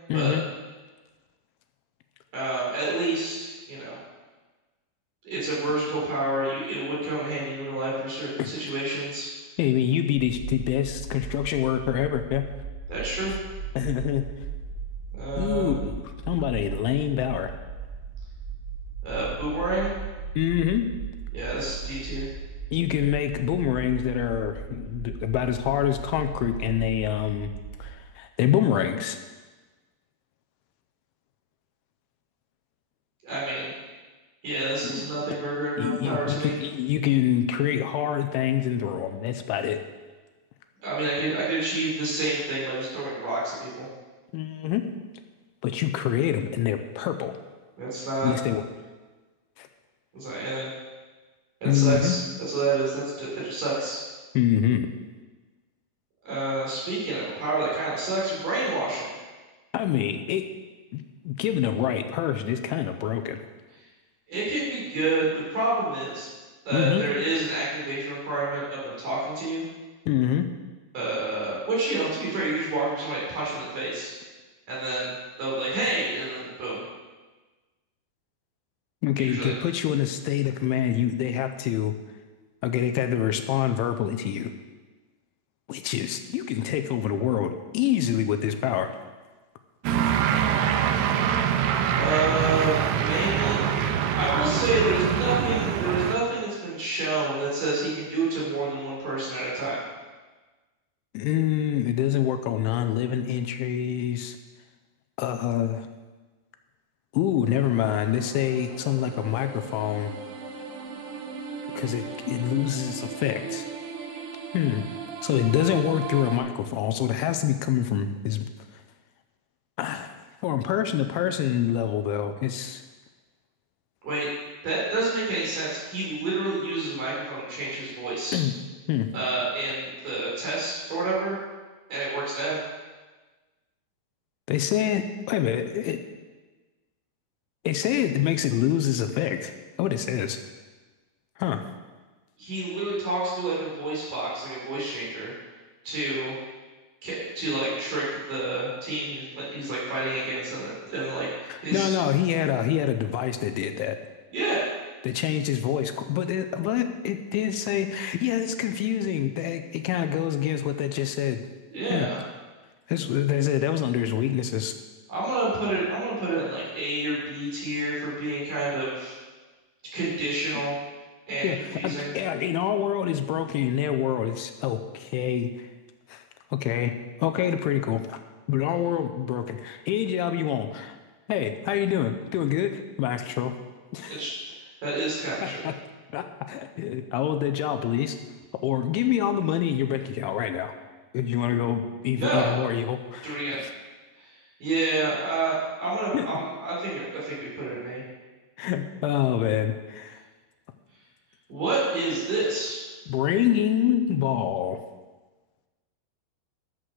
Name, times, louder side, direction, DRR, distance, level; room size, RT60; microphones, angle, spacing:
voice 1, 0.1-0.4 8.4-8.5 9.6-12.5 13.8-14.3 15.4-17.5 20.4-21.0 22.7-27.5 27.8-29.2 34.8-35.1 35.8-39.8 44.3-44.9 45.6-47.3 48.2-48.6 49.6-49.7 51.7-52.2 54.3-54.9 59.7-60.5 60.9-63.4 66.7-67.0 70.1-70.5 79.0-81.9 82.6-84.5 85.7-88.9 101.1-104.4 105.2-105.9 107.1-110.1 111.8-113.7 114.5-114.8 115.2-118.5 119.8-120.2 120.4-122.8 128.3-128.5 128.9-129.1 134.5-136.0 137.6-139.5 139.8-140.4 141.4-141.6 151.5-154.0 155.0-161.4 161.9-162.1 162.9-164.7 171.4-171.6 171.8-175.7 176.1-176.2 176.5-178.2 178.5-181.0 181.3-183.6 183.9-184.2 185.4-185.7 186.1-188.2 188.6-190.7 191.1-193.4 196.1-196.3 198.6-200.2 203.1-204.8, left 11 dB, 85° left, 8 dB, 3.1 m, -26 dB
voice 2, 2.3-4.0 5.2-9.3 12.9-13.4 15.2-15.7 19.0-19.9 21.3-22.3 33.2-33.7 34.4-36.5 40.8-43.9 47.8-48.3 50.1-50.7 51.7-52.2 52.5-54.0 56.2-59.1 64.3-66.3 66.7-69.7 70.9-74.1 74.7-76.8 79.2-79.5 92.0-93.7 94.2-99.8 124.0-124.3 124.6-128.4 129.1-131.4 131.9-132.6 142.4-145.3 145.8-146.3 147.0-151.9 154.3-154.7 161.7-162.2 165.1-169.2 169.9-170.8 171.3-172.1 184.1-184.3 184.8-185.7 191.4-191.6 192.2-192.5 193.2-193.6 194.2-194.3 194.6-198.0 201.5-202.8, right 2 dB, 45° right, -5 dB, 5.2 m, -28 dB
sound 1, 10.2-27.9, right 5 dB, 25° right, 2.0 m, -37 dB
sound 2, 89.8-96.2, right 9 dB, 85° right, 2.5 m, -24 dB
sound 3, 107.4-116.4, right 5 dB, 70° right, 2.0 m, -37 dB
13.0 x 7.6 x 6.5 m, 1.3 s
omnidirectional pair, 5.4 m